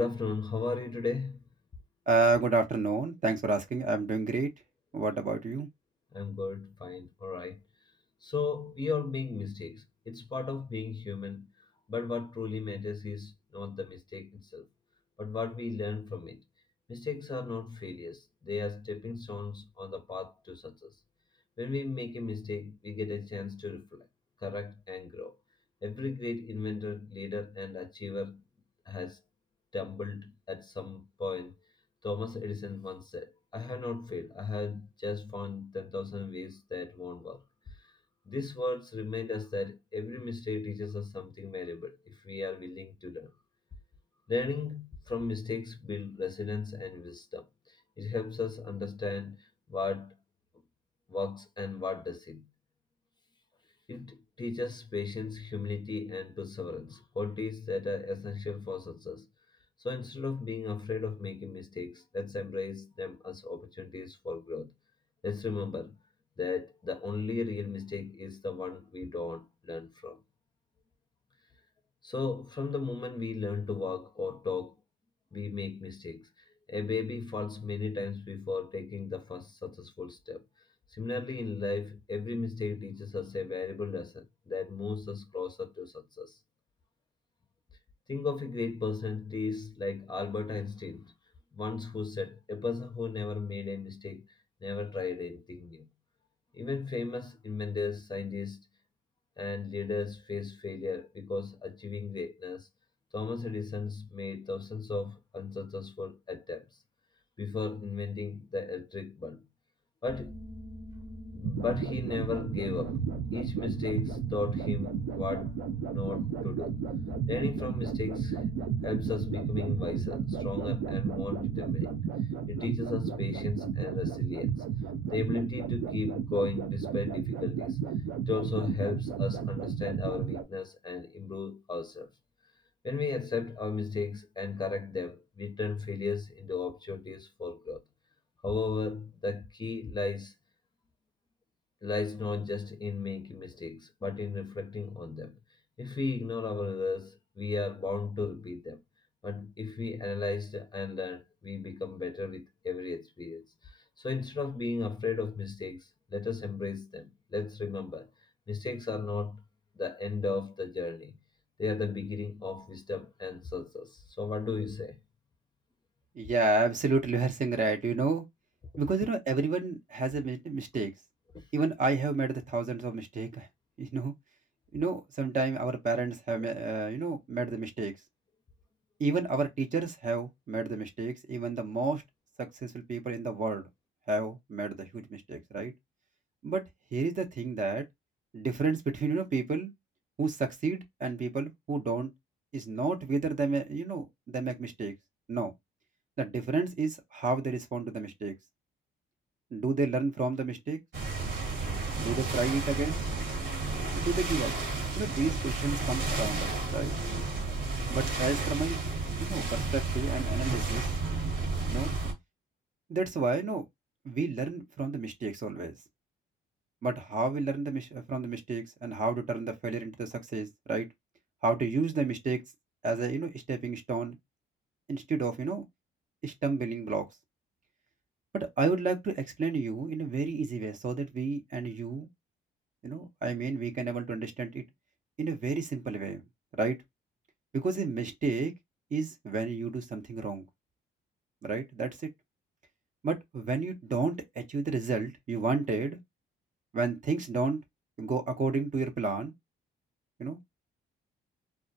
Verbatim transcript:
Good afternoon. How are you today? Uh, good afternoon. Thanks for asking. I'm doing great. What about you? I'm good, fine, alright. So, we all make mistakes. It's part of being human. But what truly matters is not the mistake itself, but what we learn from it. Mistakes are not failures, they are stepping stones on the path to success. When we make a mistake, we get a chance to reflect, correct, and grow. Every great inventor, leader, and achiever has stumbled at some point. Thomas Edison once said, I have not failed, I have just found ten thousand ways that won't work. These words remind us that every mistake teaches us something valuable if we are willing to learn. Learning from mistakes builds resilience and wisdom. It helps us understand what works and what doesn't. It teaches patience, humility, and perseverance, qualities that are essential for success. So instead of being afraid of making mistakes, let's embrace them as opportunities for growth. Let's remember that the only real mistake is the one we don't learn from. So, from the moment we learn to walk or talk, we make mistakes. A baby falls many times before taking the first successful step. Similarly, in life, every mistake teaches us a valuable lesson that moves us closer to success. Think of a great personalities like Albert Einstein, once who said, a person who never made a mistake never tried anything new. Even famous inventors, scientists, and leaders face failure because achieving greatness. Thomas Edison made thousands of unsuccessful attempts before inventing the electric bulb. But, but he never gave up. Each mistake taught him what not to do. Learning from mistakes helps us becoming wiser, stronger, and more determined. It teaches us patience and resilience, the ability to keep going despite difficulties. It also helps us understand our weakness and improve ourselves. When we accept our mistakes and correct them, we turn failures into opportunities for growth. However, the key lies lies not just in making mistakes, but in reflecting on them. If we ignore our errors, we are bound to repeat them. But if we analyze and learn, we become better with every experience. So instead of being afraid of mistakes, let us embrace them. Let's remember, mistakes are not the end of the journey. They are the beginning of wisdom and success. So what do you say? Yeah, absolutely. You are saying right. You know, because you know everyone has a mis- mistakes. Even I have made the thousands of mistakes. You know, you know. Sometimes our parents have, ma- uh, you know, made the mistakes. Even our teachers have made the mistakes. Even the most successful people in the world have made the huge mistakes, right? But here is the thing that difference between you know people who succeed and people who don't is not whether they may, you know they make mistakes. No, the difference is how they respond to the mistakes. Do they learn from the mistakes? Do they try it again? Do they give up? You know these questions comes from us, right? But as from my you know perspective and analysis, no, that's why no we learn from the mistakes always. But how we learn the mis- from the mistakes and how to turn the failure into the success, right? How to use the mistakes as a you know stepping stone instead of you know stumbling blocks. But I would like to explain you in a very easy way so that we and you you know I mean we can able to understand it in a very simple way, right? Because a mistake is when you do something wrong, right? That's it. But when you don't achieve the result you wanted, when things don't go according to your plan, you know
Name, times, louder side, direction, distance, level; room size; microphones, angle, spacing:
voice 1, 0.0-1.4 6.1-7.6 8.2-11.5 11.9-14.7 15.2-16.4 16.9-20.9 21.6-24.1 24.4-25.4 25.8-28.4 28.9-29.2 29.7-31.5 32.0-37.9 38.3-43.3 44.3-50.2 51.1-52.5 53.9-59.3 59.8-64.7 65.2-66.0 66.4-70.2 72.0-74.8 75.3-80.4 80.9-86.4 88.1-91.1 91.5-94.3 94.6-95.9 96.5-98.6 99.4-102.7 103.1-106.7 107.4-109.5 110.0-110.3 111.3-113.0 113.3-116.7 117.3-118.4 118.8-121.9 122.2-124.6 125.1-127.8 128.3-132.1 132.8-137.8 138.4-140.3 141.8-145.4 145.8-148.8 149.2-158.1 158.5-159.4 159.8-161.2 161.6-165.0 171.3-171.5, left 4 dB, 20° left, 0.5 m, -36 dB
voice 2, 2.1-4.5 4.9-5.7 166.1-168.2 168.8-170.9 171.5-173.5 173.8-174.1 174.7-177.9 179.0-182.0 182.4-183.7 184.1-185.7 186.4-186.6 186.9-187.8 188.3-189.7 190.2-192.1 192.5-194.9 195.3-195.5 196.2-198.3 199.5-200.8 202.0-203.0 203.9-204.5 204.9-206.9 207.9-208.8 209.2-210.9 211.7-211.9 212.9-213.6 214.0-215.7 216.8-220.9 221.4-222.4 222.8-224.2 224.9-225.6 226.2-227.1 228.3-232.1 232.8-234.6 235.2-236.2 236.5-236.8 237.5-238.5 238.9-240.5 241.4-242.0 243.0-246.0 246.7-247.6 248.0-249.3 250.2-250.4, right 3 dB, 40° right, 0.7 m, -31 dB
sound 1, 110.1-122.0, left 1 dB, 15° right, 0.8 m, -43 dB
sound 2, 111.4-130.4, right 8 dB, 85° right, 0.5 m, -33 dB
sound 3, 200.9-212.1, right 3 dB, 60° right, 1.2 m, -32 dB
2.2 x 2.1 x 2.6 m
cardioid pair, 90°, 20 cm